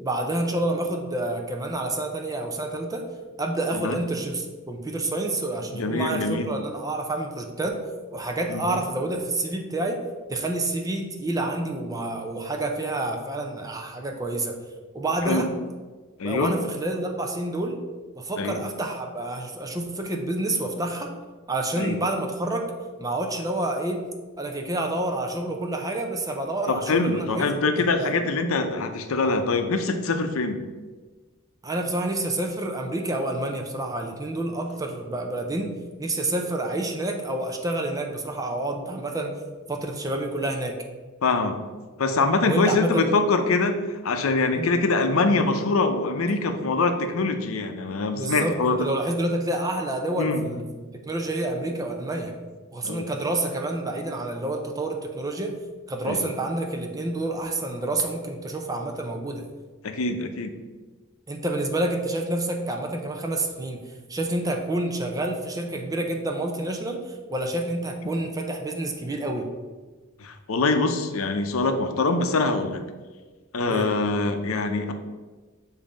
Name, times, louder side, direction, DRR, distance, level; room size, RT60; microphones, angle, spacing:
voice 1, 0.0-3.1 3.4-7.8 8.1-10.0 10.3-14.6 14.9-15.5 16.2-17.8 18.2-21.1 21.5-22.7 23.0-24.0 24.4-27.5 28.0-28.1 31.6-39.3 39.7-40.8 42.4-43.1 44.6-44.7 48.2-52.3 52.7-55.5 55.9-59.4 61.3-63.8 64.1-69.5 73.7-73.9, right 2 dB, 15° right, 2 dB, 0.5 m, -28 dB
voice 2, 5.7-6.5 8.5-8.8 15.2-15.5 16.2-16.5 18.4-18.6 21.8-22.0 26.7-30.6 41.2-41.6 42.0-43.8 44.0-48.9 50.2-50.4 52.8-53.1 56.0-56.3 59.8-60.5 70.2-72.8 73.5-74.9, left 3 dB, 80° left, 7 dB, 0.6 m, -24 dB
7.2 x 2.7 x 5.0 m, 1.3 s
head